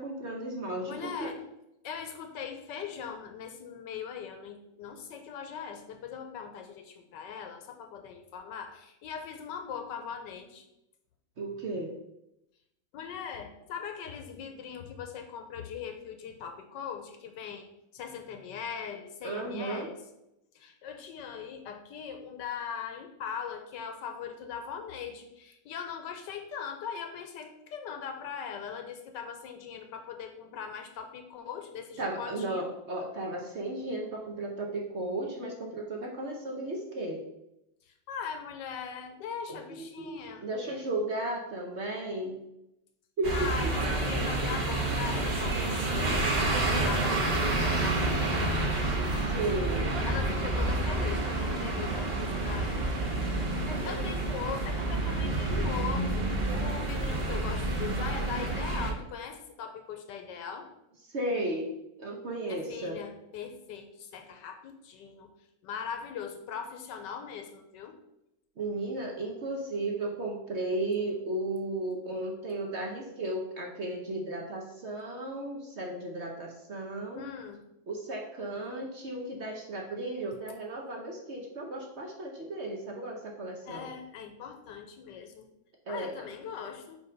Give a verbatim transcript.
comprando esmalte. Mulher, eu escutei feijão nesse meio aí, eu não, não sei que loja é essa. Depois eu vou perguntar direitinho pra ela, só pra poder informar. E eu fiz uma boa com a Vanete. O quê? Mulher, sabe aqueles vidrinhos que você compra de refil de Top Coat, que vem sessenta mililitros, cem mililitros? Uhum. Eu tinha aqui um da Impala, que é o favorito da Vanete, e eu não gostei tanto, aí eu pensei que não dá pra ela. Ela disse que tava sem dinheiro pra poder comprar mais Top Coat desse tava, não, ó, tava sem dinheiro pra comprar Top Coat, mas comprou toda a coleção do Risqué. Ah, mulher, deixa a bichinha. Deixa eu julgar também. Da Ideal? Sei, eu conheço. Minha filha, perfeito, seca rapidinho, maravilhoso, profissional mesmo, viu? Menina, inclusive eu comprei o ontem o da Risqué, o- aquele de hidratação, sérum de hidratação, Hum, o secante, o que dá extra brilho para renovar meus kits, porque eu gosto bastante deles, sabe? Eu gosto dessa coleção. é, é importante mesmo. Ah, eu É, também gosto.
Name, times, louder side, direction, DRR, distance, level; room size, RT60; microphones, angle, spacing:
voice 1, 0.0-1.3 11.4-11.9 19.2-19.9 32.0-37.2 39.5-42.4 43.2-43.5 49.3-49.9 53.7-54.0 61.1-61.7 62.0-63.0 68.6-77.3 77.9-83.9 85.9-86.1, right 2 dB, 60° right, 0 dB, 0.7 m, -35 dB
voice 2, 0.9-1.4 1.8-10.7 12.9-17.7 17.9-20.0 20.5-32.7 37.9-40.5 43.3-48.8 50.0-52.9 53.8-56.3 56.5-60.7 62.5-65.3 65.6-68.0 77.1-77.6 83.7-85.5 85.9-87.0, left 7 dB, 70° left, 6 dB, 1.3 m, -40 dB
sound 1, 43.2-58.9, right 2 dB, 35° right, 1.2 m, -29 dB
4.9 x 4.7 x 5.2 m, 0.86 s
omnidirectional pair, 2.1 m